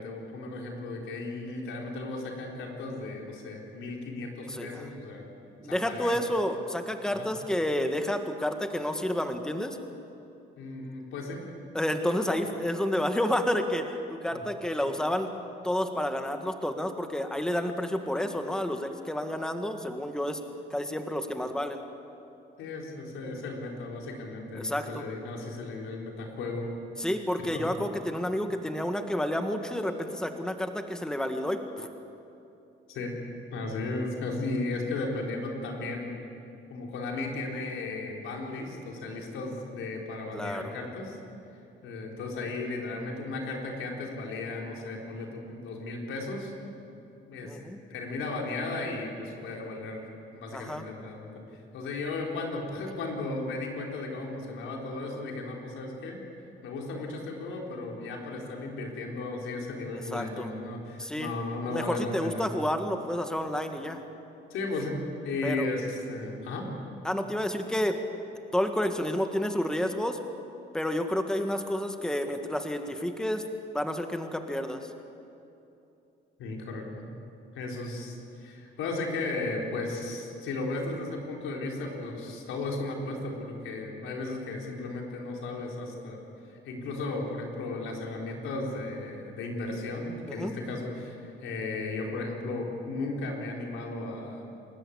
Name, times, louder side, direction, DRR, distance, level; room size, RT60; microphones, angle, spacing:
voice 1, 0.0-5.2 5.6-6.2 7.2-7.3 10.6-11.4 14.3-14.4 22.6-26.7 27.4-27.7 32.9-33.1 33.5-36.2 36.7-41.2 41.8-46.5 47.3-47.6 47.9-50.1 50.3-51.3 51.7-56.2 56.6-62.5 64.5-66.6 76.4-77.1 77.5-86.2 86.5-94.4, left 2 dB, 90° left, -1 dB, 4.2 m, -35 dB
voice 2, 4.5-4.8 5.6-9.8 11.7-15.3 15.6-20.4 20.7-21.8 24.5-25.0 27.0-31.9 40.3-40.7 47.4-47.8 50.5-50.9 60.1-60.5 61.0-61.3 61.7-64.0 65.4-65.7 67.0-68.0 68.5-70.2 70.7-73.4 73.7-74.9 90.3-90.5, left 1 dB, 5° left, 6 dB, 1.6 m, -30 dB
28.5 x 13.5 x 8.6 m, 2.8 s
cardioid pair, 90°, 20 cm